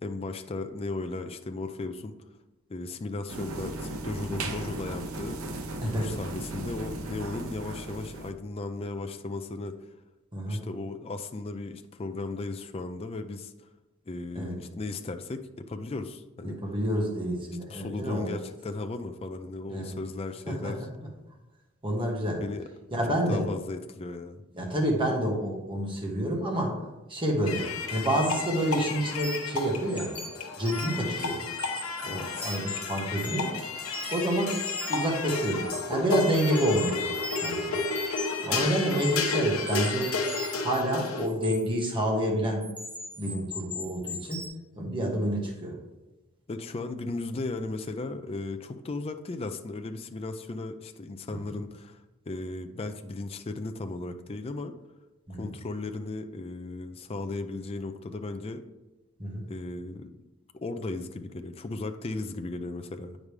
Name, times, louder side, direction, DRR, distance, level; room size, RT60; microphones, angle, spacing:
voice 1, 0.0-2.2 2.7-5.4 5.9-9.8 10.5-13.5 14.1-16.6 17.7-20.8 22.4-22.7 23.3-24.4 32.1-32.5 46.5-52.0 52.3-54.7 55.3-58.6 59.5-60.3 60.5-63.2, left 2 dB, 25° left, 7 dB, 0.4 m, -36 dB
sound 1, 3.3-8.3, right 2 dB, 80° right, 0.8 m, -36 dB
voice 2, 5.8-6.1 10.3-10.6 14.3-14.6 16.4-18.3 19.7-19.9 20.5-20.7 21.8-22.4 22.9-23.5 24.5-26.8 27.1-30.1 30.6-31.4 32.0-33.5 34.1-34.6 34.9-37.0 37.4-37.8 38.4-40.1 40.6-42.6 43.2-44.4 44.8-45.7 51.3-51.6 55.3-55.5 59.2-59.4, right 1 dB, 25° right, -1 dB, 1.4 m, -28 dB
sound 2, 27.5-41.3, left 3 dB, 80° left, 1.0 m, -32 dB
sound 3, 29.2-29.5 29.9-31.0 31.4-32.8 33.2-33.5 33.8-35.1 35.4-35.8 36.3-38.4 38.9-39.1 39.7-41.9 42.6-44.5, left 2 dB, 5° left, 1.2 m, -39 dB
8.4 x 5.2 x 3.2 m, 1.1 s
head